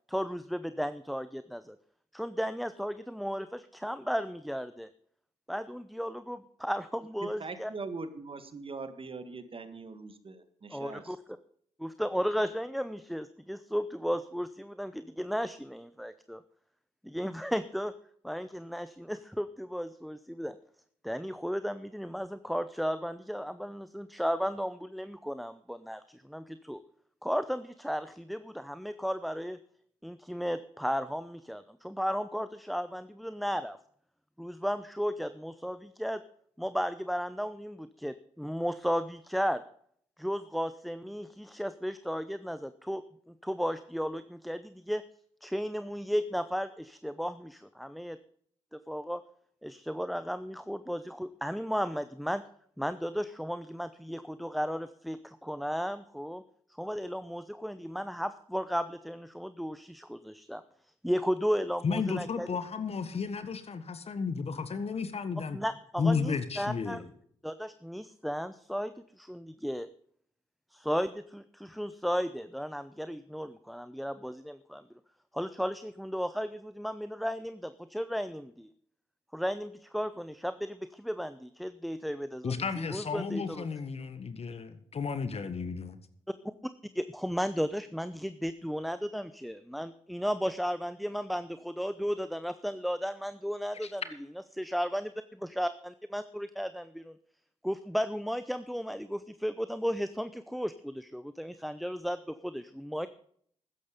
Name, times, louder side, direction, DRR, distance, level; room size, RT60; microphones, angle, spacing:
voice 1, 0.1-1.8 2.1-4.9 5.5-7.7 10.7-11.2 11.8-16.4 17.0-17.9 18.2-20.6 21.0-26.8 27.2-29.6 30.0-33.8 34.4-36.2 36.6-39.6 40.2-43.0 43.4-45.0 45.4-48.2 48.9-49.2 49.6-52.4 52.8-56.4 56.8-60.6 61.0-62.5 65.5-67.0 67.4-69.9 70.7-74.8 75.3-78.7 79.3-83.7 86.9-94.0 94.5-97.1 97.6-103.1, equal, ahead, 13 dB, 0.7 m, -34 dB
voice 2, 7.2-11.1, right 4 dB, 45° right, 10 dB, 1.8 m, -41 dB
voice 3, 61.8-65.6 66.0-67.1 82.4-86.0 93.8-93.9, left 5 dB, 55° left, 11 dB, 1.6 m, -33 dB
13.0 x 10.0 x 5.2 m, 0.62 s
supercardioid pair, 50°, 13 cm